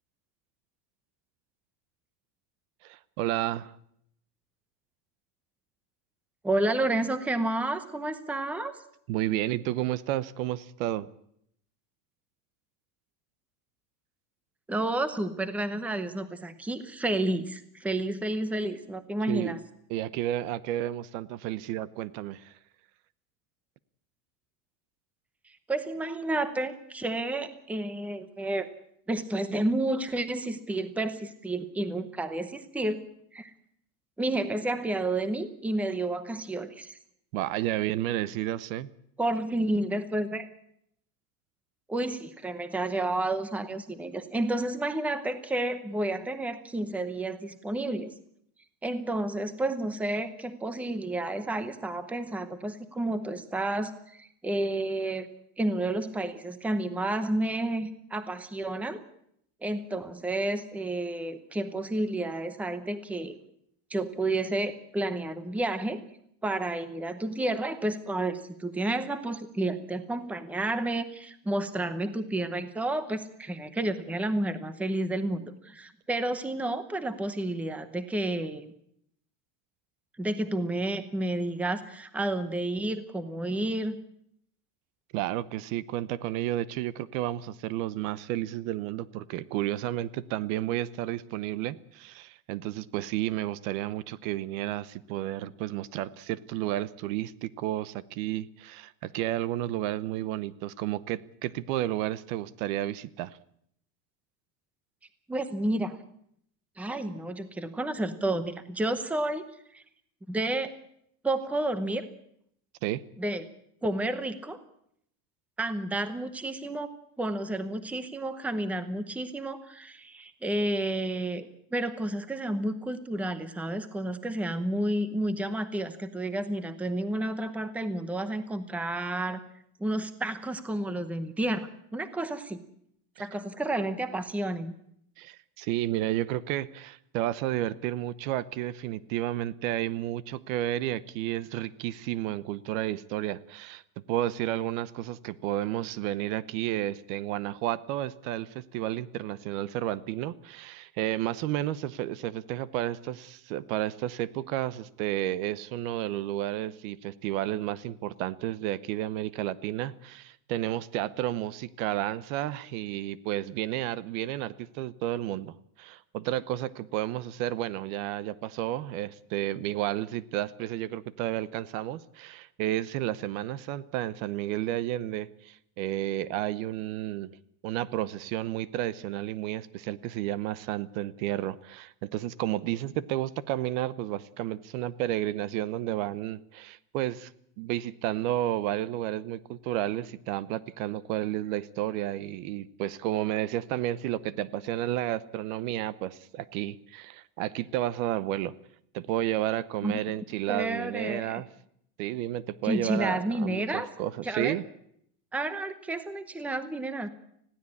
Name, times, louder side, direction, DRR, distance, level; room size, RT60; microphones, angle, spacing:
voice 1, 2.8-3.7 9.1-11.1 19.3-19.6 19.9-22.5 37.3-38.9 85.1-103.4 112.8-113.0 133.2-133.3 135.2-143.8 144.1-177.3 177.6-187.3 187.6-198.5 198.9-201.5 202.0-204.6, right 14 dB, 60° right, 18 dB, 0.9 m, -31 dB
voice 2, 6.4-8.8 14.7-19.6 25.7-28.7 29.1-33.0 33.3-33.5 34.2-37.0 39.2-40.5 41.9-48.1 48.8-55.3 55.6-59.0 59.6-63.4 63.9-66.0 66.4-78.7 80.2-84.0 105.3-106.0 106.8-109.4 109.7-109.8 110.3-110.7 111.2-112.1 113.2-113.5 113.8-114.6 115.6-116.9 117.2-129.4 129.8-132.6 133.2-134.7 199.8-199.9 200.5-201.4 202.6-203.9 204.2-204.6 205.3-207.1, right 1 dB, 5° right, 11 dB, 0.8 m, -31 dB
20.5 x 16.0 x 8.5 m, 0.70 s
cardioid pair, 175°, 44 cm